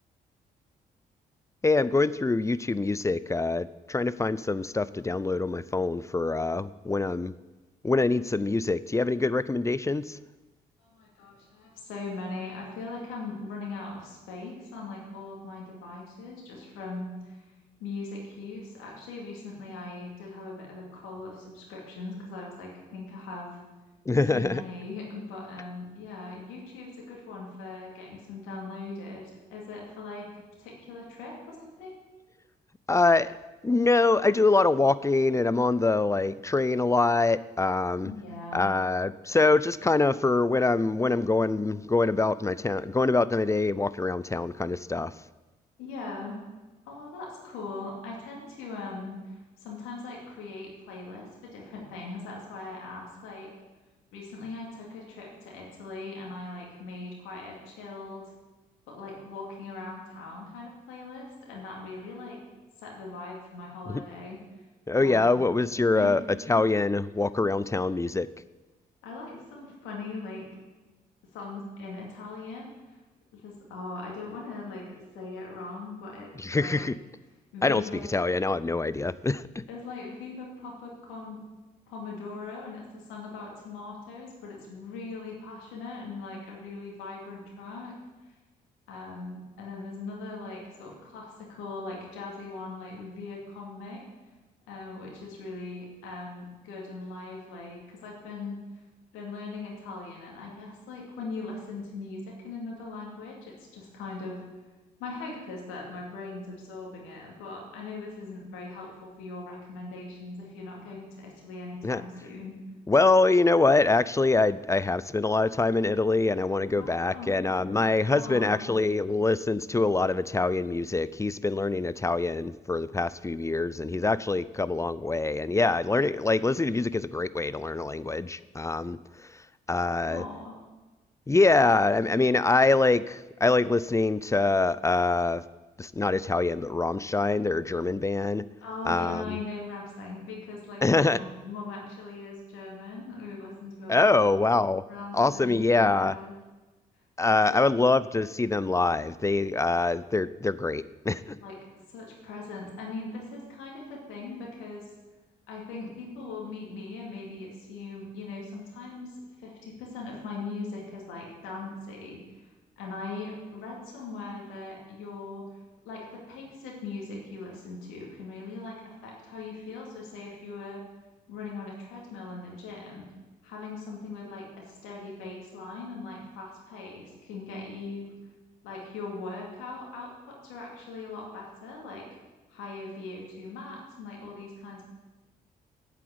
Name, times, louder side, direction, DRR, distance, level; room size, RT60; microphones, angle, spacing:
voice 1, 1.6-7.3 7.8-10.2 24.1-24.6 32.9-33.4 33.6-38.1 38.5-45.1 63.9-64.0 64.9-66.2 66.5-68.3 76.4-76.9 77.6-77.8 78.1-79.6 111.8-112.0 112.9-129.3 129.7-130.2 131.3-135.4 135.8-138.4 138.9-139.4 140.8-141.2 143.9-144.8 145.1-146.2 147.2-151.4, left 3 dB, 15° left, 17 dB, 0.5 m, -24 dB
voice 2, 10.8-17.4 17.8-23.6 24.3-32.0 38.0-38.7 45.8-46.4 46.9-53.5 54.1-58.3 58.9-62.4 62.8-64.4 65.0-65.4 65.9-66.1 69.0-70.5 71.3-72.8 73.3-76.8 77.5-78.0 79.7-81.4 81.9-87.9 88.9-94.1 94.7-98.6 99.1-104.4 105.0-112.6 116.7-117.3 118.1-118.7 130.0-130.6 138.6-144.2 144.9-146.4 147.5-147.6 151.4-154.9 155.5-162.2 162.8-165.5 165.8-170.8 171.3-173.1 173.4-178.1 178.6-182.1 182.5-184.8, left 3 dB, 80° left, -2 dB, 2.4 m, -40 dB
8.5 x 7.6 x 8.0 m, 1.2 s
hypercardioid pair, 45°, 21 cm